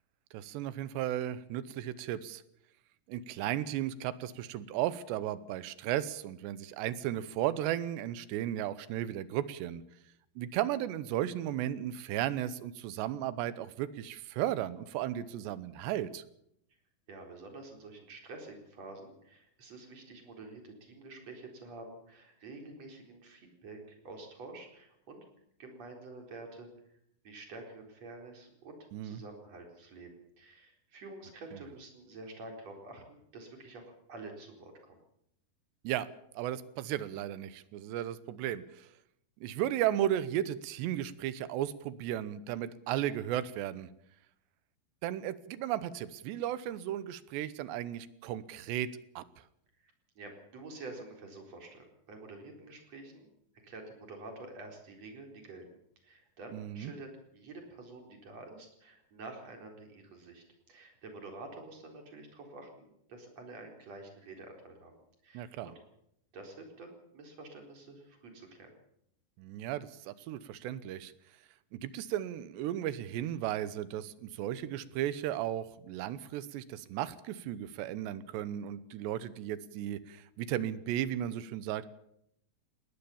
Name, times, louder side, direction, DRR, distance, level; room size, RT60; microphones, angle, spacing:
voice 1, 0.3-2.4 3.1-9.8 10.4-16.2 28.9-29.2 35.8-36.1 36.4-38.9 39.4-43.9 45.0-48.9 49.2-49.3 56.5-56.9 65.3-65.7 69.4-71.1 71.7-81.9, right 12 dB, 85° right, 15 dB, 3.1 m, -35 dB
voice 2, 17.1-25.2 25.6-26.7 27.2-35.0 49.7-53.3 53.6-55.6 56.0-64.9 65.2-65.7 66.3-68.7, right 2 dB, 40° right, 2 dB, 5.0 m, -48 dB
20.0 x 18.5 x 7.1 m, 0.75 s
omnidirectional pair, 4.9 m